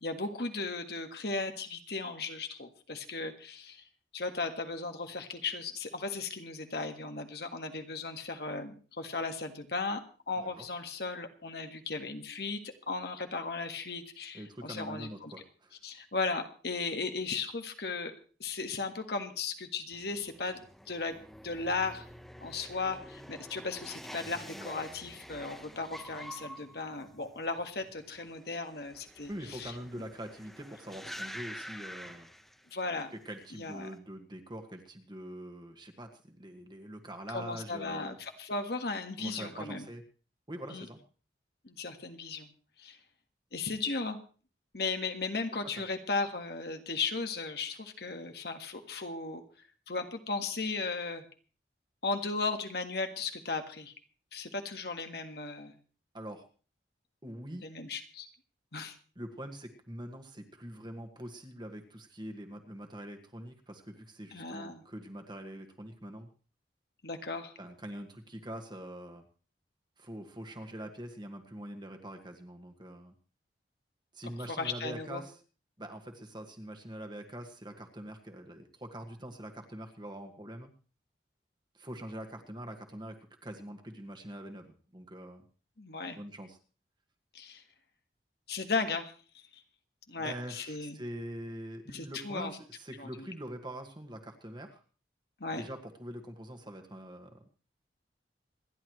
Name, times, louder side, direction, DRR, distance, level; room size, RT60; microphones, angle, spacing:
voice 1, 0.0-3.8 4.1-10.0 10.3-15.3 15.8-18.1 18.4-21.1 21.4-22.0 22.4-29.7 32.7-33.1 33.5-33.9 37.3-39.8 40.7-40.9 41.6-42.5 42.8-43.0 43.5-44.2 44.7-49.4 49.9-51.2 52.0-53.9 54.3-55.8 57.6-58.3 58.7-59.0 64.3-64.8 67.0-67.5 74.6-75.2 85.8-86.2 87.3-87.6 88.5-89.6 90.1-91.0 91.9-92.5 93.0-93.1 95.4-95.6, left 4 dB, 60° left, 5 dB, 1.6 m, -36 dB
voice 2, 14.3-15.8 29.3-32.3 33.1-38.2 39.2-40.0 40.5-41.0 45.6-45.9 56.1-56.5 57.2-57.7 59.2-66.3 67.6-69.3 70.0-73.1 74.1-75.4 75.8-80.7 81.7-85.4 86.2-86.6 90.2-94.8 95.5-97.4, right 1 dB, 25° right, 4 dB, 1.7 m, -44 dB
sound 1, 19.9-33.0 33.3-33.9, equal, ahead, 1.0 m, -48 dB
27.0 x 11.0 x 3.1 m, 0.39 s
head